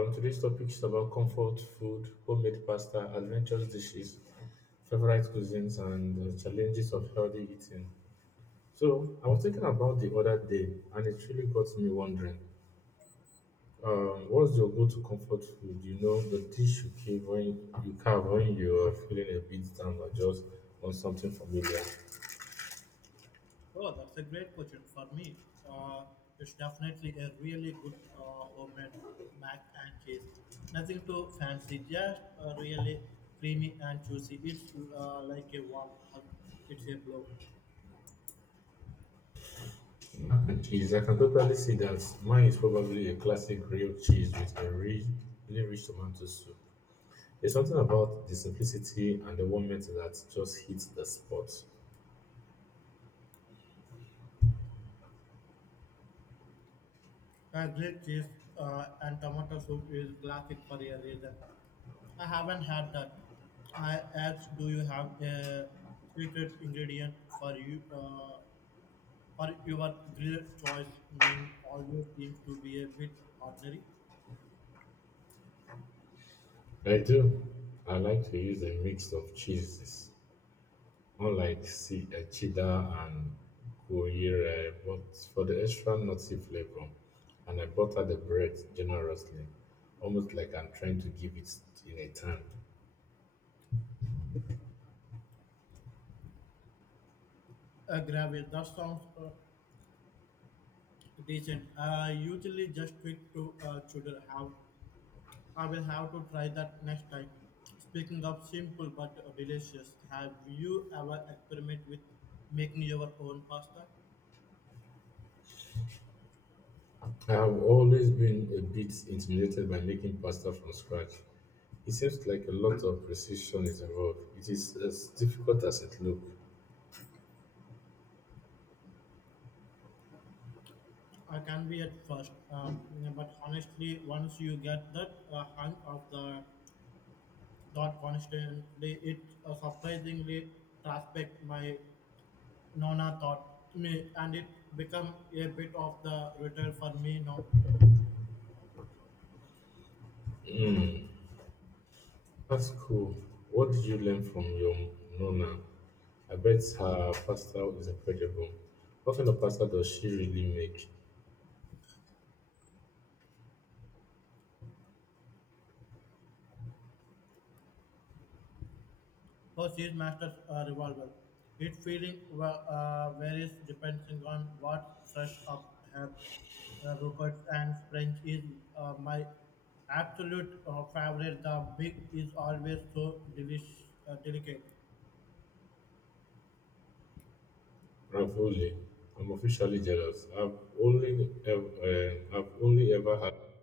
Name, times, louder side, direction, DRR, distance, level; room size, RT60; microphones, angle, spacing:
voice 1, 0.0-4.1 4.9-7.9 8.8-12.3 13.8-20.4 20.8-22.8 28.9-29.1 32.6-32.9 39.4-39.7 40.1-45.2 45.5-46.4 47.4-50.1 50.4-51.6 54.4-54.5 63.7-63.8 65.7-65.9 67.3-67.4 70.7-70.8 71.2-71.4 75.7-75.8 76.8-77.5 77.9-80.1 81.2-83.3 83.9-86.9 87.5-89.5 90.0-91.6 91.9-92.4 93.7-94.6 115.7-115.9 117.0-121.1 121.9-126.2 126.9-127.0 132.6-132.8 147.5-148.1 148.8-148.9 150.5-151.0 152.5-153.2 153.5-155.6 156.3-158.5 159.1-160.8 176.2-176.8 188.1-188.7 189.2-193.3, left 4 dB, 15° left, 13 dB, 1.0 m, -31 dB
voice 2, 23.7-25.3 25.6-26.1 26.4-28.9 29.3-30.2 30.7-33.0 33.4-36.3 36.7-37.3 38.9-39.0 57.5-58.3 58.6-61.3 62.2-63.1 63.7-65.7 66.2-67.1 67.4-68.4 69.4-73.1 73.4-73.8 88.9-89.0 97.9-99.3 101.2-104.5 105.5-107.3 107.9-112.0 112.5-113.9 131.3-136.4 137.7-139.2 139.4-140.5 140.8-141.8 142.7-143.4 143.7-147.4 168.6-168.7 169.6-171.1 171.6-174.8 175.1-175.6 175.9-176.1 176.8-179.3 179.9-184.6, left 9 dB, 55° left, 14 dB, 0.8 m, -39 dB
27.0 x 14.0 x 9.6 m, 1.1 s
cardioid pair, 110°, 17 cm